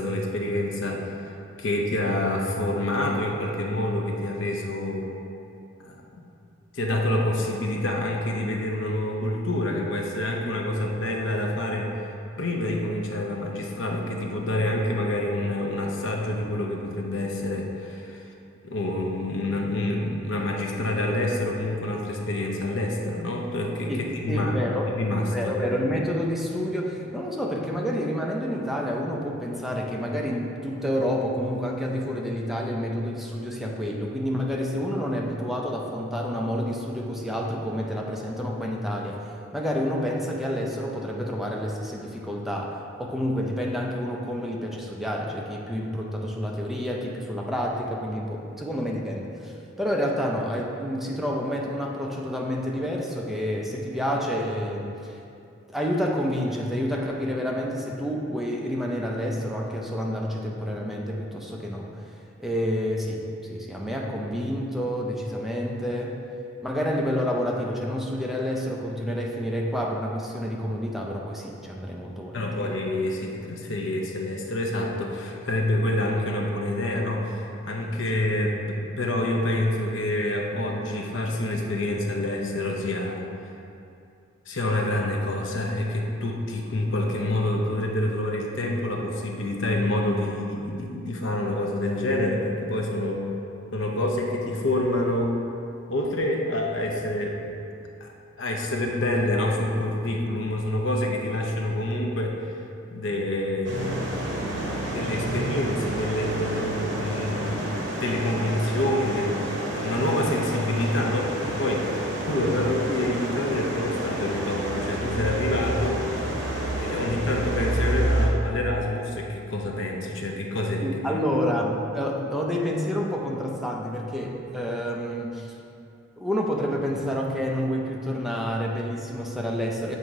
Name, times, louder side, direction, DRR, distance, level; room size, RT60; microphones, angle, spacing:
voice 1, 0.0-5.1 5.8-6.2 6.7-12.1 12.4-18.2 18.6-24.6 25.0-25.8 72.3-83.3 84.5-93.3 93.7-95.4 95.9-97.5 98.0-98.1 98.4-102.3 102.9-104.4 104.8-116.0 116.8-120.8 121.1-121.2, left 1 dB, 80° left, 1 dB, 0.7 m, -27 dB
voice 2, 24.3-24.9 25.3-39.2 39.5-55.2 55.7-61.9 62.4-66.2 66.6-72.7 120.8-125.6 126.2-130.0, equal, ahead, -2 dB, 0.4 m, -29 dB
sound 1, 103.6-118.3, right 1 dB, 65° right, 1.0 m, -29 dB
7.4 x 2.7 x 4.8 m, 2.6 s
head